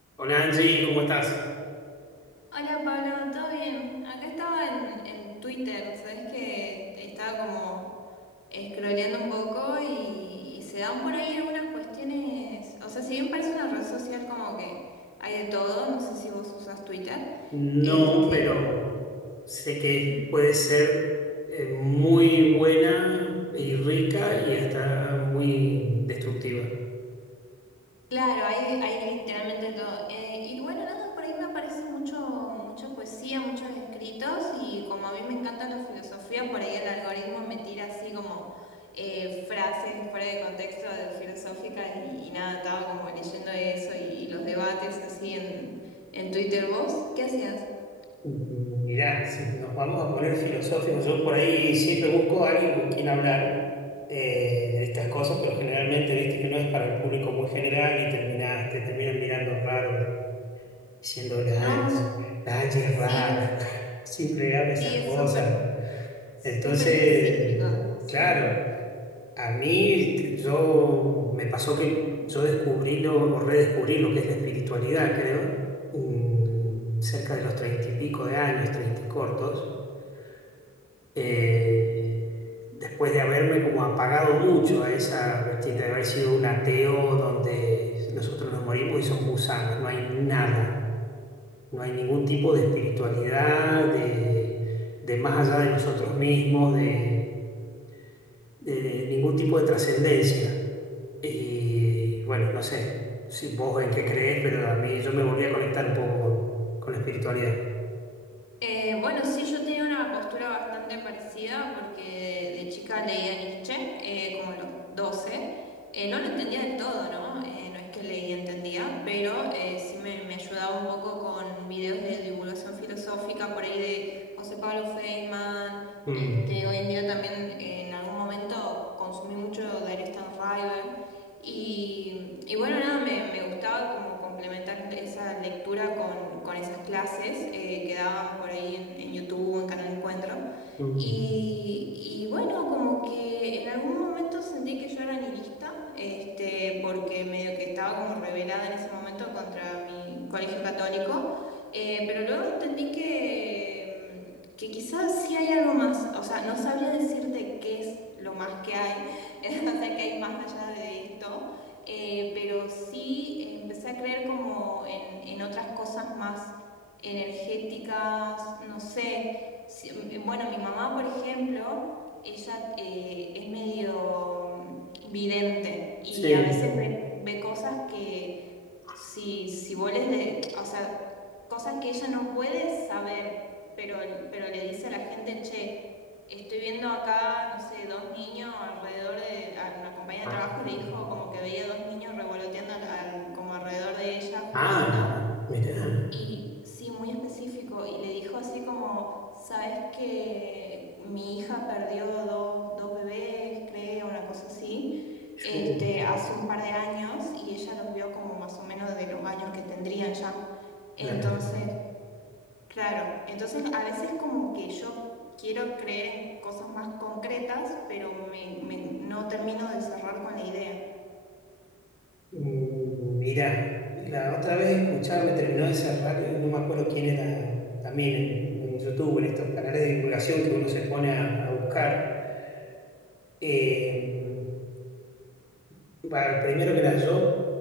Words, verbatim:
Hola Angie, ¿cómo estás? Hola Pablo, ¿todo bien? Acá estaba en, en Twitter, sabes que estaba como scrolleando un poco y, y se dan por ahí algunas cuestiones, o sea, si bien parece una red social como que hay de todo, no sé si vos usas Twitter, No, este, pero sé que puede ser eh, muy buena y rica y hasta muy destructiva. claro, hay, hay literalmente todo. Eh, y bueno, nada, por ahí me aparece mucho, mucha poesía, muchos escritos y como a mí me encanta la filosofía, por ahí el algoritmo me tira así como eh, frases fuera de contexto de filosóficas y, y nada, estaba como leyendo eso y, los debates así en, en Twitter. ¿Vos qué hacías? Mirá, si nos vamos a poner filosóficos, yo por ahí siempre busco a alguien con quien hablar eh, de estas cosas, pero generalmente viste que no es para el público muy general y terminás, te terminan mirando raro, diciendo la Angie, No, la Angie es rara, sí, siempre habla sí, esas es cosas. súper, súper específico, Entonces, sí. claro. A mí, yo, me pasó que yo descubrí lo, o redescubrí lo que es la espiritualidad, creo, mm, cerca de los treinta y pico de años, treinta y cortos, eh, después de haberme como apagado mucho a esa vertiente, de haber sido un ateo donde nosotros nos morimos y somos gusanos, no hay nada, no hay ningún tipo de espiritualidad, de, de más allá de nosotros mismos, de de ningún tipo de trascendencia. Y bueno, no sé si vos en qué crees, pero a mí yo me volví a conectar un poco con, con la espiritualidad. Eh, bueno, sí, yo tenía una postura bastante parecida porque de chica leía Nietzsche, eh, como a los doce. Eh, no lo entendía del todo, ¿no? Eh, no es que leía y entendía, pero eh, sí me, me ayudaba un poco con videos de divulgación filosófica por ahí de José Pablo Feynman. Este, Mm, hoy en día también eh, en algún momento consumí mucho de Aristan River. Y, y bueno, nada, me, me gustaba como complementar esa lectura con, con esas clases eh, que daban por ahí en, en YouTube, en Canal Encuentro. mm, Y, y bueno, como que en algún momento sentí que yo era nihilista, este, porque medio que estaba como rebelada en ese momento contra mi colegio católico, eh, pero luego entendí que, que quizás sí hay algo más, o sea, no sabría decirte qué es lo más que hay, o sea, que hay más allá de esto, eh, pero sí empecé a creer como en, en otras cosas más energéticas, no sé. Si- bueno, mi mamá, por ejemplo, ella eh, es medio vidente y a sí, veces ve, ve cosas que si, si vos les de, o sea, cosas que ella no puede saber, pero, pero le dice a la gente, che, estoy viendo acá, no sé, dos niños alrededor de a una compañía de trabajo, le dijo como que veía dos niños revoloteando al- al- como alrededor de ella jugando. ah, mirá, Y sí, muy específico. Y le dijo así como, ¿sabes que mi hija perdió dos, dos bebés, creo, una cosa así, yo, este, hace un par de años y ella los vio como más o menos de los años que tendrían ya? claro. Entonces, claro, entonces a veces como que yo quiero creer en cosas más concretas, pero me, me- no termino de cerrar con la idea. Mm, mirá, la otra vez escuchaba, me terminó de cerrar, no me acuerdo quién era, también en, en YouTube, en estos canales de divulgación que uno se pone a, a buscar. Eh, bueno, primero que nada, yo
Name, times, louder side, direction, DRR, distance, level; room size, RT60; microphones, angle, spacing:
voice 1, 0.2-1.4 17.5-19.0 19.5-21.0 21.5-26.7 48.2-53.6 54.1-60.1 61.0-61.9 62.5-63.8 64.1-65.6 65.8-66.1 66.4-68.6 69.4-75.5 75.9-79.6 81.2-82.2 82.7-90.7 91.7-94.8 95.0-97.3 98.6-100.6 101.2-102.9 103.3-106.5 106.8-107.6 126.1-126.5 140.8-141.2 176.2-176.6 178.9-179.0 190.2-190.4 194.5-195.2 195.5-196.1 205.4-205.8 211.0-211.3 222.3-223.7 224.0-232.5 233.4-234.6 236.0-237.2, equal, 15° left, -1 dB, 3.8 m, -25 dB
voice 2, 2.5-7.8 8.5-14.8 15.2-17.2 17.8-18.4 28.1-38.4 38.9-45.7 46.1-47.6 61.6-62.0 63.1-63.4 64.8-65.6 66.6-67.8 68.2-68.3 108.6-115.4 115.9-125.8 126.1-157.9 158.2-161.4 161.9-166.4 167.0-171.8 172.2-174.8 175.0-178.3 179.0-180.9 181.5-183.3 183.8-185.7 186.3-195.1 196.1-199.1 199.5-210.4 211.0-211.7 212.7-215.0 215.4-220.8, left 1 dB, 60° left, 4 dB, 4.2 m, -32 dB
28.5 x 23.5 x 6.5 m, 2.2 s
head